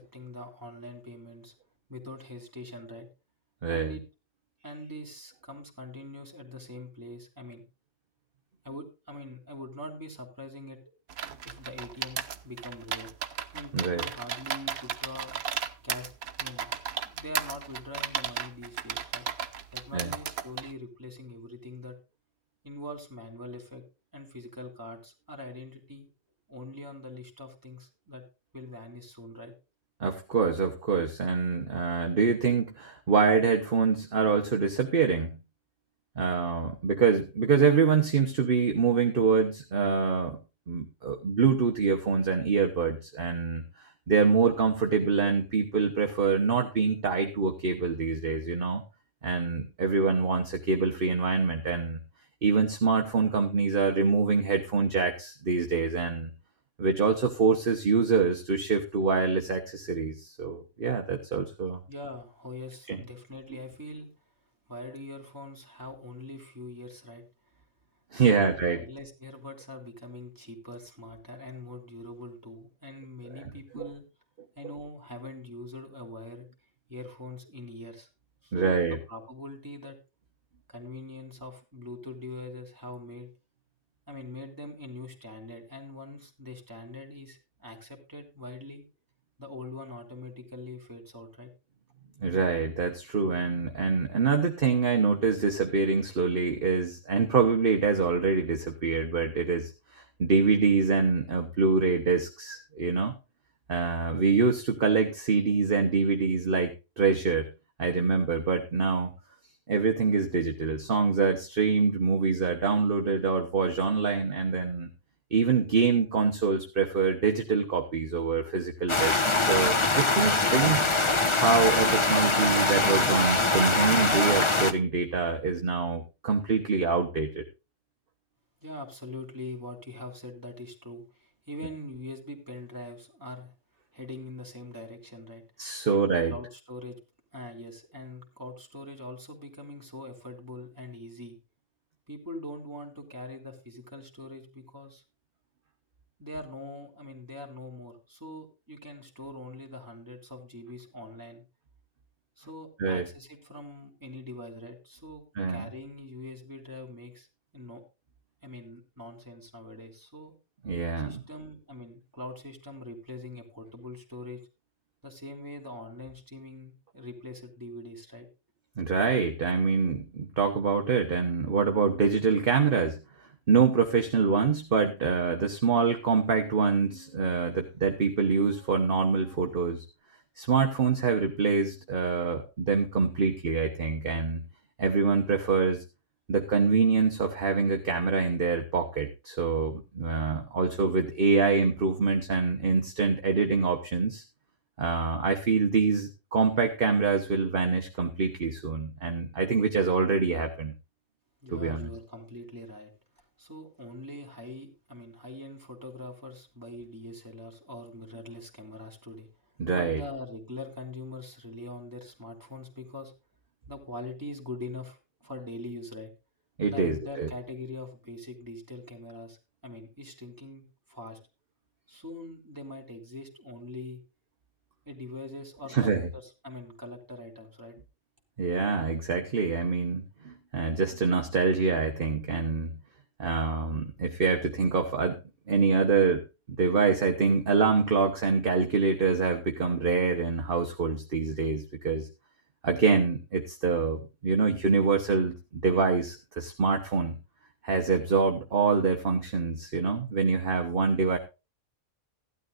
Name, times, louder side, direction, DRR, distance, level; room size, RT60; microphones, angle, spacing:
voice 1, 0.0-1.5 1.9-3.1 3.7-4.0 4.6-7.6 8.6-10.8 11.4-13.1 13.5-15.3 15.8-16.1 16.4-16.7 17.0-19.3 19.7-21.9 22.6-23.8 24.1-26.1 26.5-28.2 28.5-29.5 61.9-64.1 64.7-67.2 68.1-74.0 74.6-76.5 76.9-78.1 78.4-80.0 80.7-83.3 84.1-88.8 89.4-91.5 128.6-133.5 133.9-136.0 136.3-137.0 137.3-141.4 142.1-145.0 146.2-151.4 152.4-155.2 155.5-157.3 157.5-157.8 158.4-160.3 161.0-164.4 165.0-168.3 201.4-202.9 203.1-209.3 209.7-213.1 213.7-215.0 215.2-216.1 216.7-219.4 219.6-221.2 221.9-224.0 224.9-227.7, left 1 dB, 15° right, 0 dB, 3.0 m, -42 dB
voice 2, 3.6-4.0 13.7-14.0 19.9-20.1 30.0-35.3 36.2-40.4 40.7-43.6 44.1-48.8 49.2-52.0 52.4-56.3 56.8-61.8 62.9-63.0 68.1-68.8 78.5-79.0 92.2-103.1 103.7-107.5 107.8-109.1 109.7-114.9 115.3-120.9 121.4-127.4 135.6-136.3 152.8-153.0 155.4-155.7 160.6-161.2 168.8-173.0 173.5-179.8 180.4-184.4 184.8-185.8 186.3-194.2 194.8-200.7 201.5-201.9 209.6-210.0 216.6-217.3 225.7-226.1 228.4-232.8 233.2-235.2 235.5-236.2 236.6-242.1 242.6-247.2 247.6-251.2, right 5 dB, 40° right, 4 dB, 1.3 m, -25 dB
sound 1, 11.1-20.7, right 8 dB, 75° right, 1.4 m, -34 dB
sound 2, 118.9-124.7, left 3 dB, 25° left, 0.8 m, -24 dB
Human voice, 176.8-177.7 178.3-179.8 180.7-182.0, left 2 dB, 70° left, 5.7 m, -56 dB
16.0 x 12.5 x 2.5 m, 0.27 s
omnidirectional pair, 1.5 m